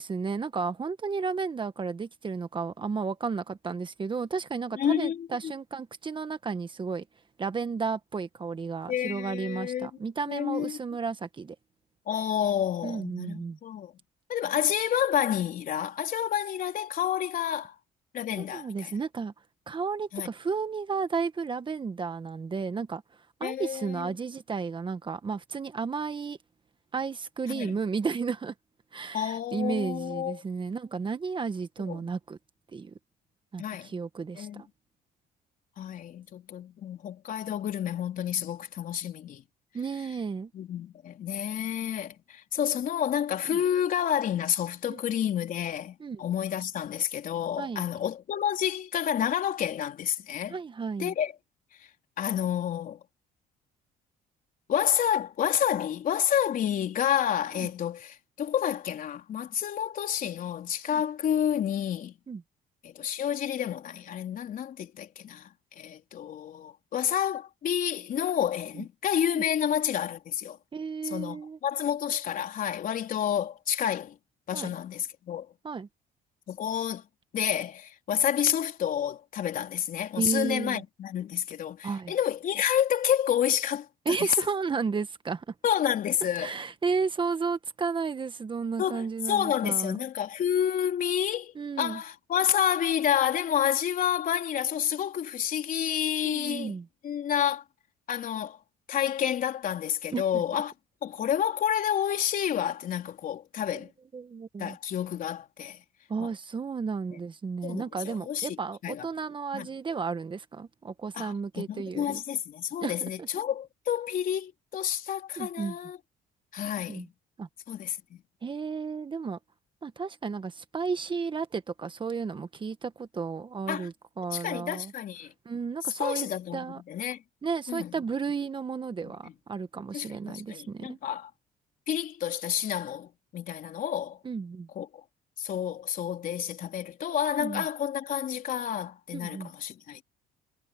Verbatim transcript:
すね。なんか本当にラベンダーからできてるのかあんまわかんなかったんですけど、確かになんかう食べたん。瞬間口の中にすごいラベンダーっぽい香りが広がりましへた。見た目も薄え。紫で。うんうおー、なるんほど。でも味はバニラ。味はバニラで香りがラベンダそうですね。なーみたいな。んか、香りっていうかはい。風味がだいぶラベンダーなんで、なんか、アへイスの味え。自体がなんか、まあ普通に甘いアイスクはい。リームみたいなイメージでおー。すね。なんか何味ともなくっていう、なんかはい。記憶でした。えーはい。ちょっと、うん北海道グルメ本当にすごく楽しみに。ねえ。うんねえ。そう、その、なんかうん風変わりなソフトクリームでうん。思い出したんですけど、はい。あの、夫の実家が長野県なんですね。はいはで、い。あの、わさ、わさびわさびが、うんえっと、どこだっけな松本市のうん近くに、うんえっと、塩尻でもない。あれ、なん、なんて言ったっけな。えっと、わさび農園が有うん名な町があるんですよ。えその、ー、松本市から、はい、割と近い場はい。所なんですけど、はい。そこで、わさびソフトを食べたんですね。もえう数年前ー、になるんですけど、え、はい。でも意外と結構美味しかっえー、たです。そうなんですか。そうなんです。えー、想像つかないです。どんなそう、感じなそうのなんですよ。か。なんか、風味うあ、ん。わさびだ。でも味はバニラ。そう、すごく不思議うん。な、あの、体験だったんですけど、あ、もうこれはこれで美味しいわってなんかこう、食べた記憶があって。ああ、まあ、そうなんねですね。そうなんですよ。なんかでも、もやっし、機会があっぱ大人のたら。はい。味ではあるんですか？お子さんあ、向けというよ同じり。味ですね。そうですね。ちょっとピリッとしたかうんうんな。はうん。い。あ、そうですね。ええでも、まあ確かになんかスパイシーラテとかそういうのも聞いたことああ、るか確かに確ら、かに。うん、なんかスパイそういっスだと思った、てね。ね、そういったうん。部類のものではあるかもし確かにれない確かに。なんですね。か、ピリッとしたシナモンみたいなのを、うんこう、そう、想定して食べると、あ、なんか、うん。あ、こんな感じかってなるかうんうんもしれない。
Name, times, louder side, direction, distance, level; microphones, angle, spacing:
voice 1, 0.0-7.0 7.4-11.5 12.8-13.6 18.4-19.3 19.7-23.0 23.4-26.4 26.9-28.5 28.9-32.4 32.7-32.9 33.5-34.7 39.7-40.5 43.5-43.6 44.9-45.0 46.0-46.2 47.6-47.8 50.5-51.1 57.5-57.7 60.9-61.0 62.3-62.4 68.7-68.8 69.3-69.4 70.7-71.6 74.5-74.7 75.6-75.9 80.2-80.8 81.8-82.1 84.0-85.4 86.4-90.0 91.5-92.0 96.2-96.9 100.1-100.4 103.7-103.9 104.1-104.8 106.1-112.2 112.8-113.3 115.4-115.8 116.9-117.1 117.4-117.5 118.4-119.4 119.8-124.9 125.4-126.3 126.5-126.8 127.4-131.0 134.2-134.7 137.4-137.6 139.1-139.5, right 5 dB, 30° right, 1.5 m, -33 dB
voice 2, 4.8-5.3 8.9-9.9 10.3-10.8 12.1-13.9 14.3-17.8 18.1-18.9 20.1-20.3 23.4-24.1 27.5-27.7 29.1-30.4 31.8-32.0 33.6-33.9 34.4-34.6 35.8-39.4 40.5-50.6 51.0-51.3 52.2-53.0 54.7-62.1 62.8-65.5 65.8-70.6 71.0-74.2 74.5-75.5 76.5-77.0 77.3-84.2 85.6-86.5 88.8-96.7 97.0-97.6 98.1-98.6 98.9-100.7 101.0-103.9 104.6-105.8 106.2-106.3 107.6-108.6 108.8-109.1 109.5-109.7 111.1-116.0 116.5-117.1 117.7-118.2 123.7-123.9 124.3-125.3 126.0-127.2 127.7-127.9 129.0-129.3 129.9-131.3 131.9-134.2 134.8-135.0 135.4-140.0, left 9 dB, 55° left, 3.8 m, -29 dB
cardioid pair, 110°, 17 cm